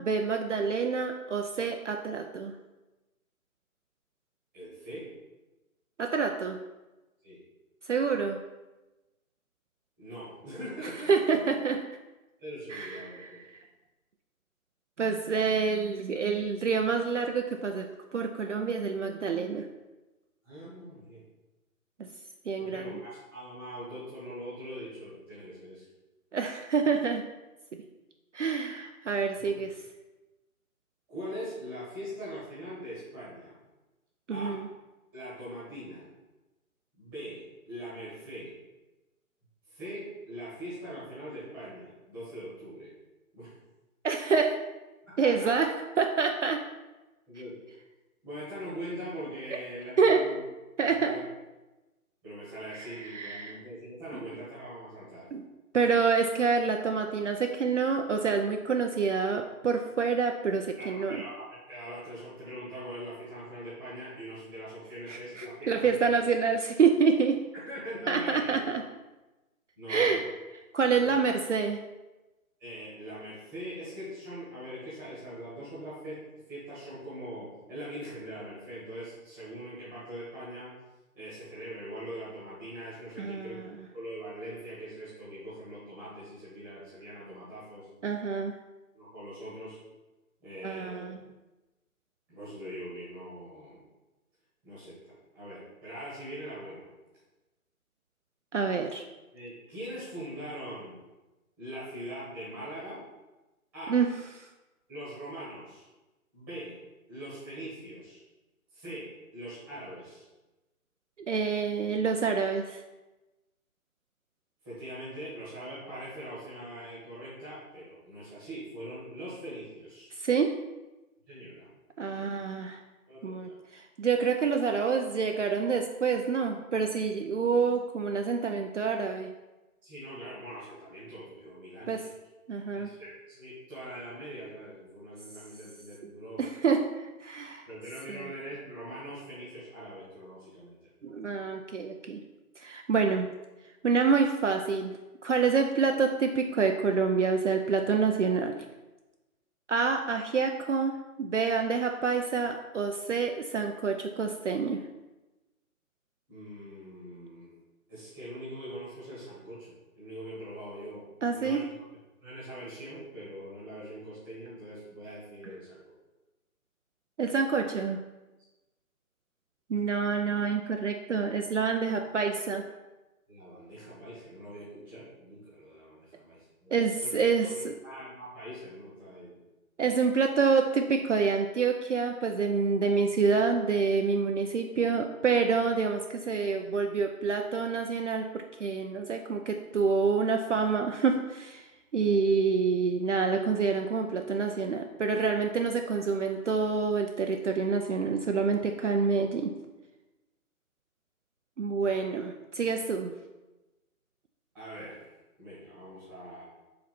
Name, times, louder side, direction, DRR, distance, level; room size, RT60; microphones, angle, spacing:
voice 1, 0.0-2.5 6.0-6.6 7.9-8.4 11.1-11.8 12.7-13.6 15.0-19.7 22.5-23.0 26.3-27.2 28.3-29.7 34.3-34.7 44.0-44.6 45.2-45.7 46.0-46.6 50.0-50.2 50.8-51.2 52.7-53.6 55.3-55.5 55.7-61.2 65.1-67.4 68.1-68.8 69.9-70.3 70.7-71.8 83.2-83.6 88.0-88.6 90.6-91.2 98.5-99.0 103.9-104.1 111.3-112.8 120.2-120.5 122.0-122.8 123.2-129.3 131.9-132.0 132.5-132.9 136.4-137.6 138.1-138.3 141.0-142.2 142.6-143.3 143.8-144.9 145.2-148.5 149.7-154.8 161.2-161.6 167.2-168.0 169.7-172.6 176.7-177.7 179.8-191.7 191.9-199.5 201.6-203.1, right 5 dB, 55° right, 4 dB, 0.5 m, -27 dB
voice 2, 4.5-5.1 7.2-7.4 10.0-11.4 12.4-13.4 20.4-21.2 22.6-25.9 29.4-29.7 31.1-33.6 34.3-34.7 35.1-36.1 36.9-38.5 39.7-42.9 43.3-43.5 45.2-45.7 47.3-47.5 48.2-50.4 50.8-51.2 52.2-55.3 60.8-66.1 67.6-68.6 69.8-70.2 70.9-71.2 72.6-76.1 76.5-80.7 81.1-83.6 83.9-87.9 88.9-89.8 90.4-91.1 92.3-93.8 94.6-96.9 99.3-101.0 101.6-103.0 103.7-104.0 104.9-105.9 106.3-106.8 107.1-108.2 108.7-110.3 114.6-120.1 121.3-121.7 122.1-122.3 123.1-123.5 129.8-132.1 132.7-136.5 137.7-140.9 156.3-157.6 157.9-161.7 162.2-165.8 173.3-176.7 177.0-177.1 177.4-177.5 177.8-179.4 201.8-202.0 204.5-205.1 205.4-206.4, equal, 5° right, -11 dB, 1.3 m, -42 dB
5.1 x 4.1 x 5.8 m, 1.1 s
hypercardioid pair, 170°, 43 cm